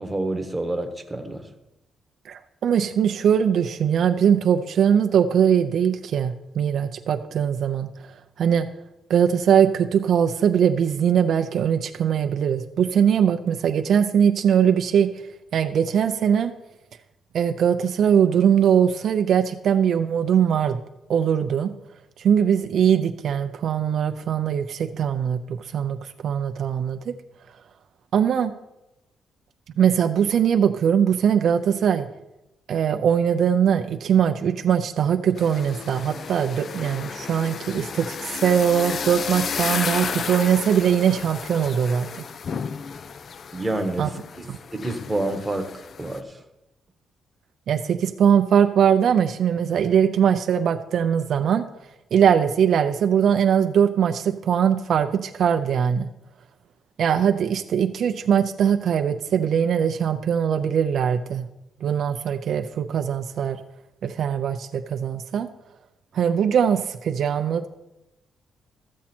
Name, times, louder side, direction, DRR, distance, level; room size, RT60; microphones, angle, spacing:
voice 1, 0.0-1.4 43.5-44.1 44.4-46.4, right 2 dB, 10° right, 4 dB, 1.2 m, -28 dB
voice 2, 2.2-8.7 9.1-15.1 15.5-16.5 17.3-20.8 21.1-21.7 22.2-27.0 28.1-28.5 29.8-32.1 32.7-42.1 44.0-44.1 44.5-44.6 47.7-51.7 52.1-56.1 57.0-61.5 61.8-63.6 64.0-65.5 66.1-67.7, right 8 dB, 65° right, 7 dB, 0.5 m, -21 dB
sound 1, 35.4-46.2, left 6 dB, 50° left, 0.4 m, -33 dB
14.0 x 7.3 x 4.3 m, 0.94 s
cardioid pair, 120°, 0 cm